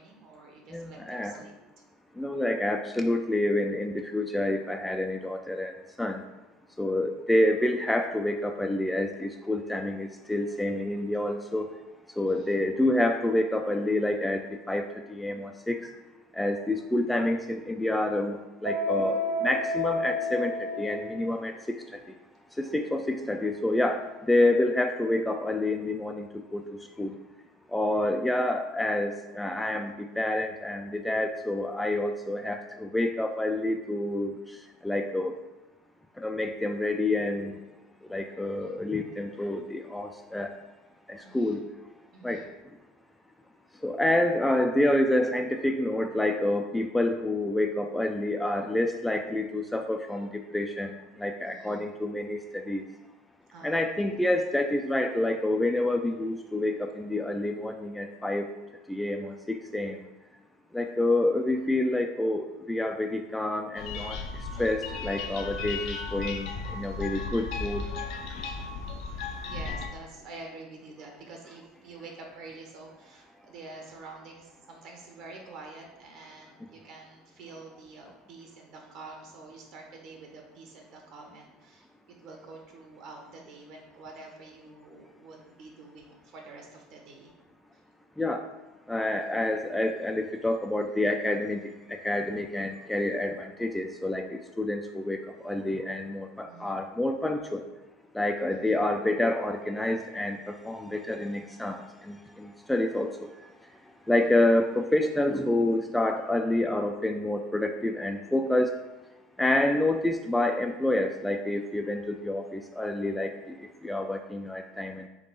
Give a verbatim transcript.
Yeah, uh, no, like absolutely. When in the future, if I had any daughter and son, so they will have to wake up early as the school timing is still same in India also. So they do have to wake up early, like at the five thirty a m or six, as the school timings in India are um, like uh, maximum at seven thirty and minimum at six thirty. So six or six thirty. So yeah, they will have to wake up early in the morning to go to school. Or yeah, as uh, I am the parent and the dad, so I also have to wake up early to like uh, uh, make them ready and like uh, lead them to the hos- uh, uh, school, right? So as uh, there is a scientific note, like uh, people who wake up early are less likely to suffer from depression, like according to many studies. And I think yes, that is right. Like uh, whenever we used to wake up in the early morning at five thirty a m or six a m, like uh, we feel like oh, we are very calm and not stressed. Like our day is going in a very good mood. Yes, that's I agree with you that because if you wake up early, so the surroundings sometimes very quiet and you can feel the uh, peace and the calm. So you start the day with the peace and the calm, and it will go throughout the day when whatever you would be doing for the rest of the day. Yeah, uh, as, as and if we talk about the academic, academic and career advantages, so like the students who wake up early and more pu- Mm. are more punctual, like uh, they are better organized and perform better in exams and in studies also. Like uh, professionals who start early are often more productive and focused and noticed by employers. Like if you went to the office early, like if you are working at time and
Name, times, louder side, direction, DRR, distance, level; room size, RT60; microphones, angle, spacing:
voice 1, 0.0-1.5 12.2-12.5 38.6-38.7 41.2-41.6 42.1-42.5 51.4-51.9 53.5-54.2 69.4-87.3 96.4-96.7 98.5-98.7 104.1-104.2, right 3 dB, 60° right, 1 dB, 1.2 m, -47 dB
voice 2, 0.7-1.4 2.2-5.7 6.0-6.2 6.8-11.7 12.2-15.8 16.4-21.5 22.6-24.0 24.3-27.1 27.7-34.4 34.8-35.3 36.2-37.6 38.1-40.6 41.1-41.6 42.2-42.4 43.8-50.9 51.2-52.8 53.6-58.5 58.9-60.0 60.7-64.2 64.6-67.8 88.2-88.5 88.9-91.6 91.9-95.2 95.4-97.6 98.1-101.8 102.1-103.1 104.1-108.8 109.4-113.3 113.8-115.1, left 1 dB, 5° left, 5 dB, 0.3 m, -28 dB
sound 1, 18.6-21.4, left 2 dB, 75° right, 0.6 m, -30 dB
sound 2, 63.7-69.9, left 4 dB, 65° left, 0.5 m, -35 dB
3.8 x 3.7 x 3.7 m, 1.1 s
supercardioid pair, 100°, 0 cm